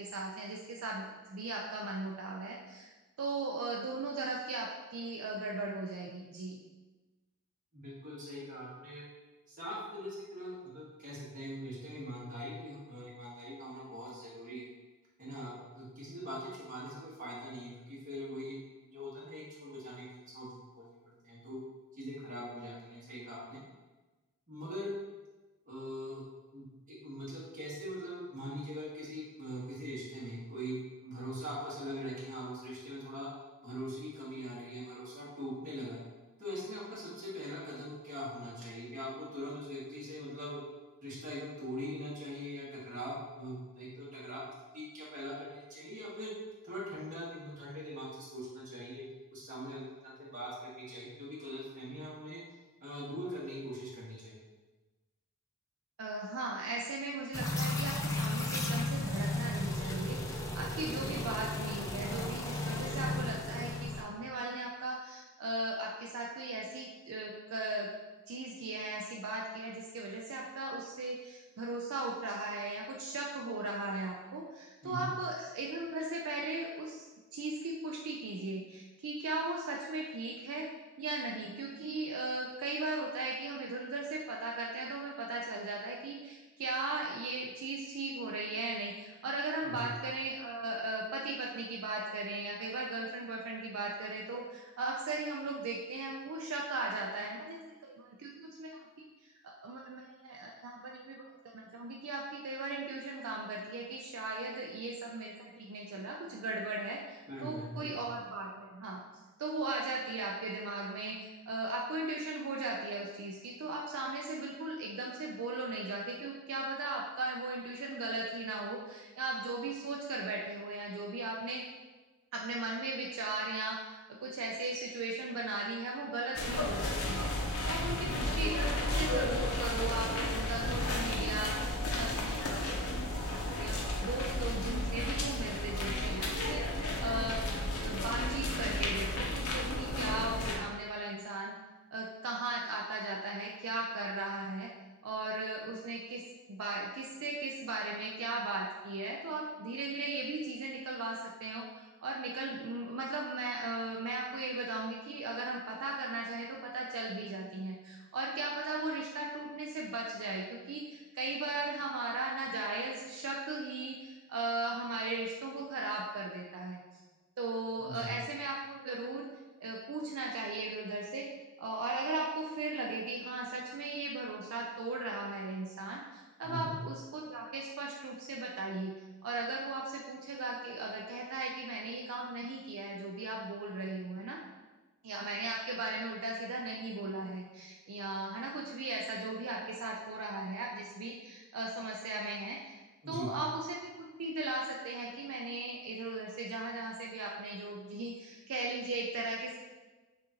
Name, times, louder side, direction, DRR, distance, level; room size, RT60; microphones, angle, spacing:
voice 1, 0.0-2.9 3.2-6.6 56.0-67.9 68.3-77.1 77.3-80.7 81.0-98.8 99.4-109.0 109.4-121.6 122.3-132.6 132.9-137.4 137.8-141.6 141.9-144.7 145.0-146.2 146.5-166.8 167.4-169.2 169.6-171.3 171.6-178.9 179.2-184.4 185.0-192.8 193.1-199.6, right 2 dB, 75° right, -1 dB, 0.4 m, -37 dB
voice 2, 7.7-9.0 9.5-14.6 15.2-18.6 18.8-21.6 21.9-23.6 24.5-24.9 25.7-26.2 26.5-30.8 31.0-33.3 33.6-36.0 36.4-40.6 41.0-44.4 44.7-46.3 46.6-49.0 49.3-52.4 52.8-54.4 74.8-75.1 89.6-89.9 107.3-107.9 127.8-128.1 167.8-168.1 176.4-176.7 193.0-193.3, equal, 40° right, -6 dB, 1.4 m, -42 dB
sound 1, 57.3-64.0, left 1 dB, 15° left, 0.4 m, -35 dB
sound 2, 126.3-140.6, left 1 dB, 80° left, 0.7 m, -33 dB
6.3 x 2.5 x 2.8 m, 1.2 s
head